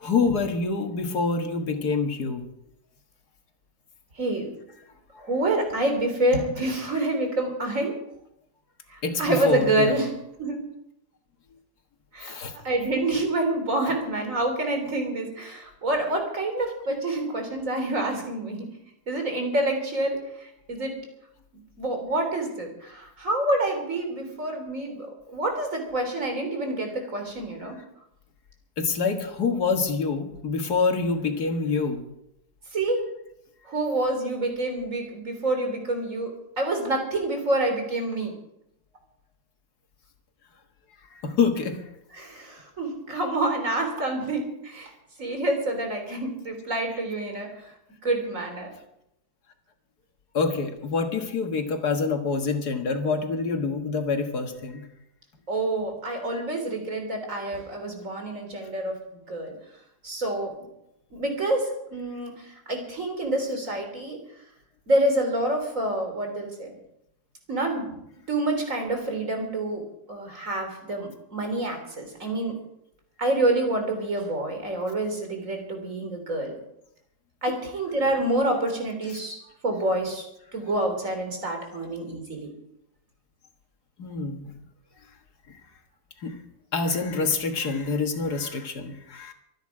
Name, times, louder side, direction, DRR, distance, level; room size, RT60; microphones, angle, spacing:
voice 1, 0.0-2.4 9.0-10.0 12.2-12.5 28.8-32.0 41.2-41.8 50.3-54.9 84.0-84.5 85.5-85.6 86.2-86.4 86.7-89.3, left 4 dB, 80° left, 5 dB, 2.2 m, -26 dB
voice 2, 4.2-4.5 5.2-7.9 8.9-10.1 10.4-10.6 12.1-18.7 19.1-21.0 21.8-27.8 32.7-33.1 33.7-38.3 42.2-44.9 45.2-47.7 48.0-48.7 55.5-59.0 59.3-59.5 60.0-60.5 61.1-64.2 64.9-66.7 67.5-67.9 68.3-69.8 70.1-72.5 73.2-76.5 77.4-79.4 79.6-80.3 80.5-82.5, right 1 dB, 55° right, 3 dB, 3.8 m, -27 dB
25.0 x 9.4 x 4.9 m, 0.80 s
omnidirectional pair, 1.7 m